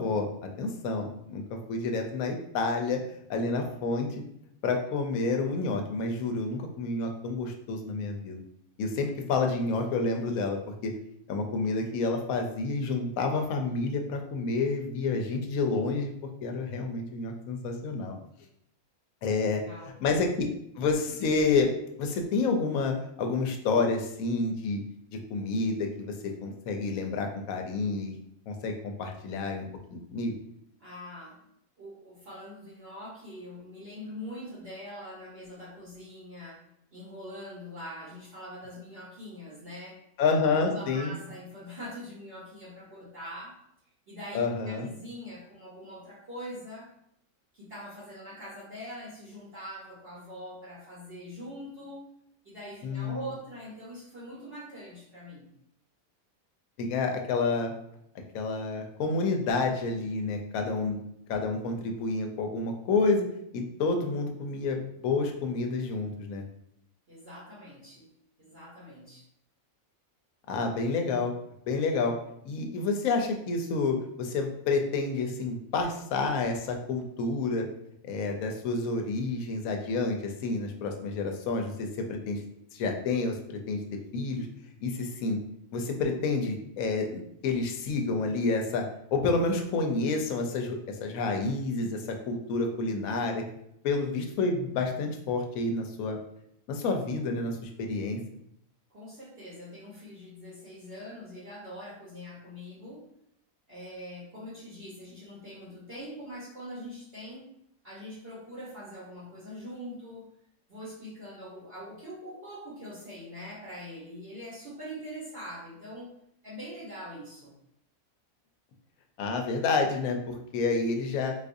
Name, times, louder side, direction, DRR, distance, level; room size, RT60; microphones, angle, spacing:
voice 1, 0.0-3.0 3.3-4.2 4.6-8.4 8.8-10.9 11.3-16.1 16.4-18.2 19.2-19.6 20.0-20.5 20.8-21.7 22.0-24.8 25.3-26.1 26.4-28.2 28.5-30.3 40.2-41.1 44.3-44.9 52.8-53.2 56.8-57.7 58.3-61.0 61.3-63.3 63.5-66.4 70.5-71.3 71.7-72.2 72.4-77.7 78.1-82.4 82.7-83.8 84.1-84.5 84.8-85.4 85.7-93.4 93.8-96.2 96.7-98.2 119.2-121.4, left 3 dB, 75° left, 4 dB, 1.0 m, -29 dB
voice 2, 19.6-20.0 30.8-31.4 31.8-36.6 36.9-40.0 40.4-43.5 44.1-46.9 47.5-52.0 52.4-55.5 67.1-68.1 68.4-69.2 98.9-103.0 103.7-107.5 107.8-110.3 110.7-116.1 116.4-117.5, equal, 50° right, -7 dB, 1.0 m, -43 dB
3.9 x 2.4 x 2.5 m, 0.74 s
omnidirectional pair, 1.5 m